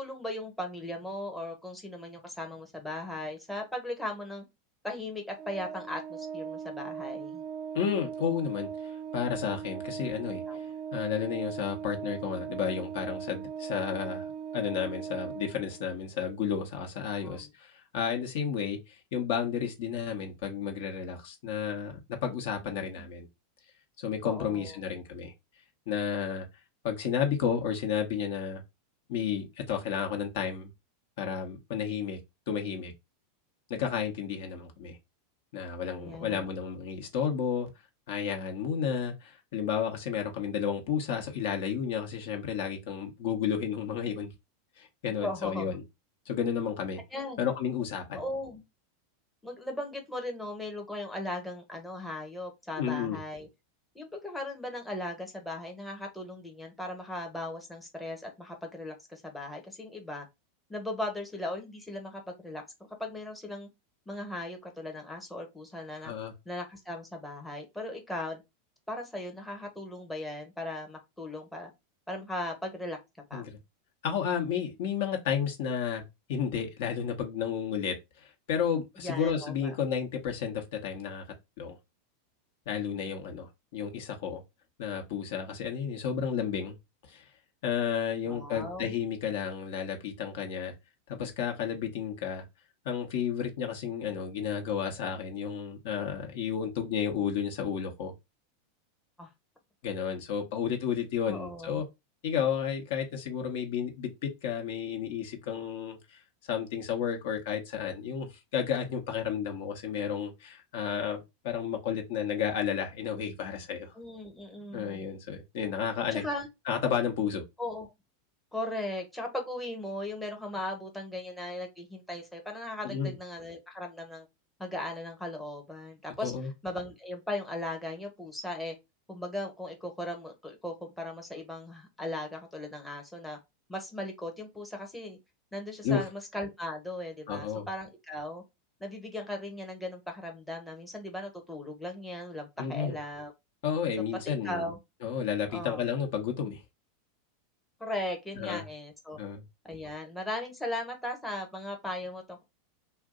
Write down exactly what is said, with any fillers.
Tulong ba yung pamilya mo or kung sino man yung kasama mo sa bahay sa paglikha mo ng tahimik at payapang atmosphere mo sa bahay? Hmm, oo naman. Para sa'kin kasi ano, eh, Tama. ah, lalo na yung sa partner ko nga 'di ba yung parang sa sa ano namin, sa difference namin sa gulo saka sa ayos. Ah, in the same way, yung boundaries din namin 'pag magre-relax na napag-usapan na rin namin. So, may kompromiso Oo. na rin kami na 'pag sinabi ko or sinabi niya na, may eto kailangan ko ng time para manahimik, tumahimik, nagkakaintindihan naman kami na walang wala Ayan. munang mang-iistorbo, hahayaan muna. Halimbawa kasi meron kaming dalawang pusa, so ilalayo niya kasi siyempre lagi kang guguluhin nung mga yun, gano'n. So, Oo. yun. So, gano'n naman kami, Ayan, meron kaming usapan. oo. Mag nabanggit mo rin 'no, meron kayong alagang ano, hayop sa Mm. bahay. Yung pagkakaroon ba ng alaga sa bahay nakakatulong din yan para makabawas ng stress at makapag-relax ka sa bahay? Kasi yung iba, nabo-bother sila o hindi sila makapag-relax kung kapag meron silang mga hayop katulad ng aso or pusa na na Oo. na nakasama sa bahay. Pero ikaw, para sa'yo nakakatulong ba yan para makatulong pa para makapag-relax ka pa? Ako, ah, may may mga times na hindi, lalo na 'pag nangungulit. Pero siguro Yan, oo sabihin nga. ko ninety percent of the time nakakatulong. Lalo na yung ano, yung isa ko na pusa kasi ano yun, eh, sobrang lambing. Ah, yung 'pag Wow. tahimik ka lang, lalapitan ka niya, tapos kakalabitin ka, ang favorite niya kasing ano, ginagawa sa'kin yung, ah, iuuntog niya yung ulo niya sa ulo ko. Ah. Gano'n. So, paulit-ulit yun. Oo. So, ikaw ay kahit na siguro may bin bitbit ka, may iniisip kang something sa work or kahit saan, yung gagaan yung pakiramdam mo kasi merong, ah, parang makulit na nag-aalala in a way para sa'yo. Hmm, mm. Ayun, so yun nakakaano, eh, Tsaka nakakataba ng puso. Oo, correct. Tsaka pag-uwi mo yung meron kang maabutang ganyan na naghihintay sa'yo parang nakakadagdag Mm. ng ano, eh, pakiramdam ng kagaan ng kalooban. Tapos Totoo. mabang yun pa yung alaga niyo pusa, eh, kumbaga kung ikukura mo ikukumpara mo sa ibang alaga katulad ng aso na mas malikot, yung pusa kasi nandun siya sa Aloof. mas kalmado, eh, 'di ba? So, Oo. parang ikaw, nabibigyan ka rin niya ng gano'ng pakiramdam na minsan 'di ba natutulog lang yan, walang Mm. pakialam. Oo, eh, So, pati minsan ikaw oo, lalapitan ka oo. lang nun 'pag gutom, eh. Korek, yun nga, Oo, eh. So, oo. ayan, maraming salamat, ah, sa mga payo mo tung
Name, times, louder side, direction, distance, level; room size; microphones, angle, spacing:
voice 1, 0.0-4.4 4.8-7.4 10.5-10.7 17.2-17.5 23.0-23.1 24.2-24.8 36.0-36.5 45.2-45.8 47.1-47.4 48.1-48.6 49.4-53.5 53.9-60.3 60.7-63.7 64.1-66.1 66.4-68.4 68.9-71.7 72.1-73.0 73.3-73.4 79.0-79.8 83.1-83.2 88.3-89.0 99.2-99.3 101.3-101.8 113.9-115.0 116.1-116.5 117.6-117.9 118.5-124.3 124.6-126.3 126.6-128.7 129.1-133.4 133.7-135.2 135.5-138.4 138.8-143.3 144.1-144.8 145.5-145.8 147.8-149.2 149.6-152.4, left 1 dB, 5° left, 1.0 m, -38 dB
Organ, 5.3-16.0, right 7 dB, 30° right, 0.4 m, -39 dB
voice 2, 7.7-10.4 10.9-14.3 14.5-23.3 24.0-25.3 25.9-26.5 26.8-28.6 29.1-30.7 31.2-32.2 32.5-32.9 33.7-35.0 35.5-37.7 38.1-44.3 44.8-45.8 46.3-47.0 47.4-48.2 52.8-53.2 66.0-66.3 73.3-73.6 74.0-76.0 76.3-81.2 81.6-81.8 82.7-84.4 84.8-86.7 87.1-87.2 87.6-90.7 91.1-92.4 92.8-98.1 99.8-101.8 102.2-104.1 104.4-106.2 106.5-113.9 114.7-116.2 116.7-117.4 122.8-123.1 126.2-126.5 135.8-136.0 137.3-137.7 142.6-143.0 143.6-144.7 145.0-146.6 148.4-148.6 149.2-149.4, left 7 dB, 65° left, 0.9 m, -32 dB
2.5 x 2.1 x 3.7 m
hypercardioid pair, 110°, 0 cm